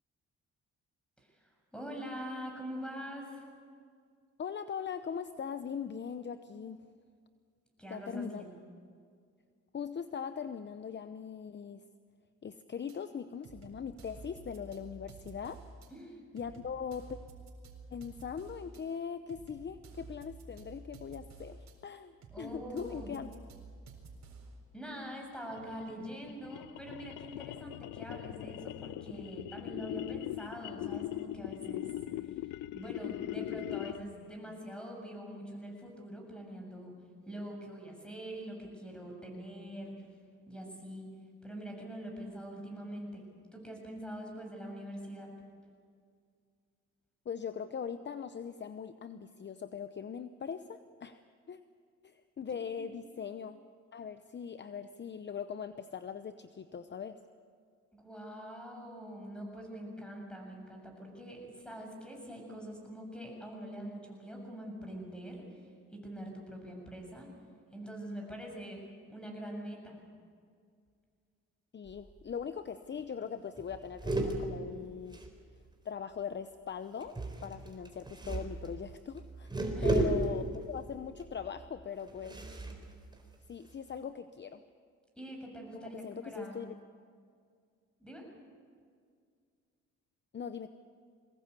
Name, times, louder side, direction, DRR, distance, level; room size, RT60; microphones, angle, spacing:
voice 1, 1.2-3.5 7.8-8.5 15.9-16.2 22.3-23.2 24.7-31.9 32.7-36.9 37.2-40.0 40.5-41.1 41.4-43.2 43.5-45.3 52.8-52.9 57.9-65.4 65.9-67.3 67.7-68.8 69.1-70.0 79.8-80.1 85.2-86.0 86.2-86.6 88.0-88.2, equal, 5° left, 1 dB, 7.4 m, -44 dB
voice 2, 4.4-6.8 7.9-8.4 9.7-11.8 12.4-15.6 16.3-17.2 17.9-23.3 47.2-51.2 51.5-51.6 52.0-53.6 53.9-57.2 71.7-75.2 75.8-77.2 77.4-79.5 79.8-82.4 83.5-84.6 85.7-86.7 90.3-90.7, left 7 dB, 35° left, 11 dB, 0.8 m, -40 dB
sound 1, 12.9-13.0 13.4-15.9 16.4-18.8 19.3-21.7 22.2-24.6, right 3 dB, 60° right, 4.3 m, -51 dB
sound 2, 25.5-34.2, left 15 dB, 90° left, 0.5 m, -40 dB
sound 3, 71.9-72.3 72.6-72.7 73.0-73.2 73.6-75.9 77.0-83.9, right 2 dB, 15° right, 4.1 m, -36 dB
23.0 x 19.5 x 8.4 m, 2.1 s
cardioid pair, 90°, 30 cm